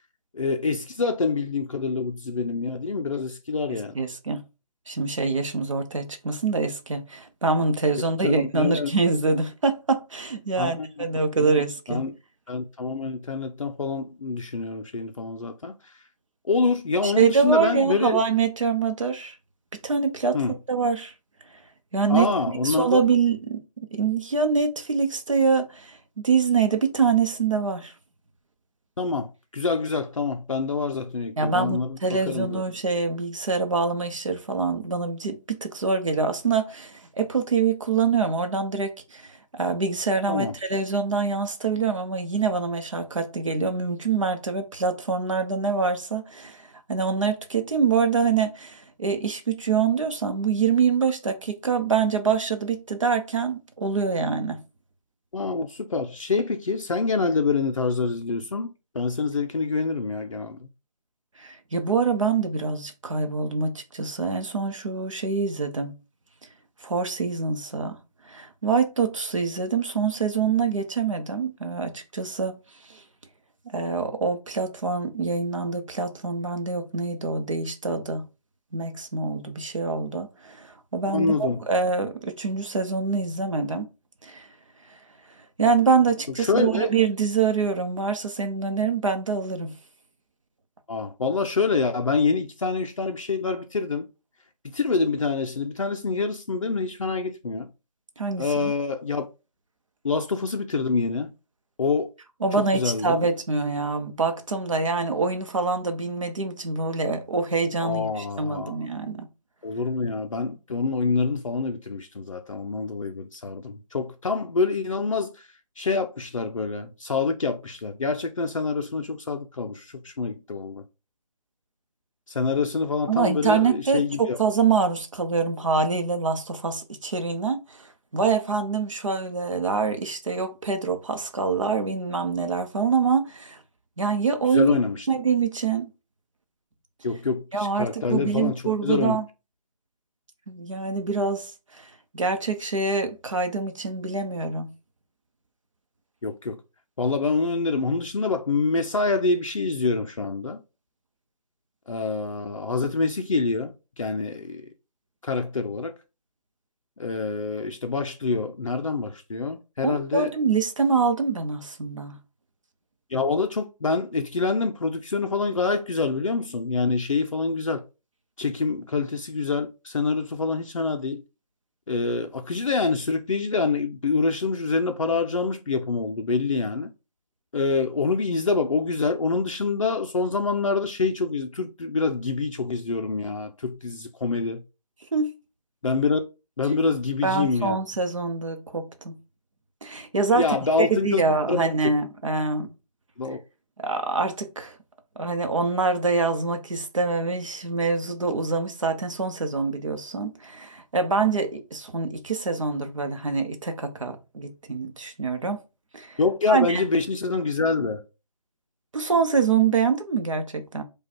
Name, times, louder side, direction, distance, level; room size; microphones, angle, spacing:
voice 1, 0.3-4.0 8.2-8.9 10.6-10.9 11.4-11.6 11.9-12.1 12.5-15.9 16.5-18.2 20.3-20.5 22.1-23.0 29.0-32.6 40.3-40.5 55.3-60.7 81.1-81.6 86.4-86.9 90.9-94.1 94.7-97.7 98.4-99.3 100.0-101.3 101.8-102.1 102.7-103.2 107.8-108.8 109.6-115.5 115.8-120.8 122.3-124.4 134.5-135.1 137.0-139.2 146.2-146.6 147.0-150.6 151.9-154.7 155.2-155.9 157.0-160.3 163.1-167.8 168.4-171.2 171.9-176.9 177.5-184.6 185.8-186.2 186.6-187.8 190.3-191.7 193.2-193.4 206.2-208.0, left 4 dB, 50° left, 0.5 m, -26 dB
voice 2, 3.9-4.4 4.9-12.0 17.0-19.4 19.8-20.4 20.7-21.1 21.9-22.3 22.6-23.6 23.9-27.9 31.4-39.2 39.5-46.6 46.9-54.6 61.4-65.9 66.8-68.0 68.3-72.5 72.9-73.0 73.7-78.2 78.7-83.9 84.2-84.5 85.6-89.7 98.2-98.7 102.4-109.3 123.1-127.6 128.1-133.6 134.0-134.7 135.1-135.9 137.5-139.2 140.5-141.5 141.8-141.9 142.1-144.7 159.8-162.2 185.1-185.3 187.2-189.1 189.8-192.7 193.8-194.7 195.2-205.6 205.9-206.2 206.5-206.8 208.9-210.8, right 5 dB, 50° right, 0.9 m, -25 dB
5.0 x 2.3 x 4.3 m
figure-of-eight pair, 170°, 21 cm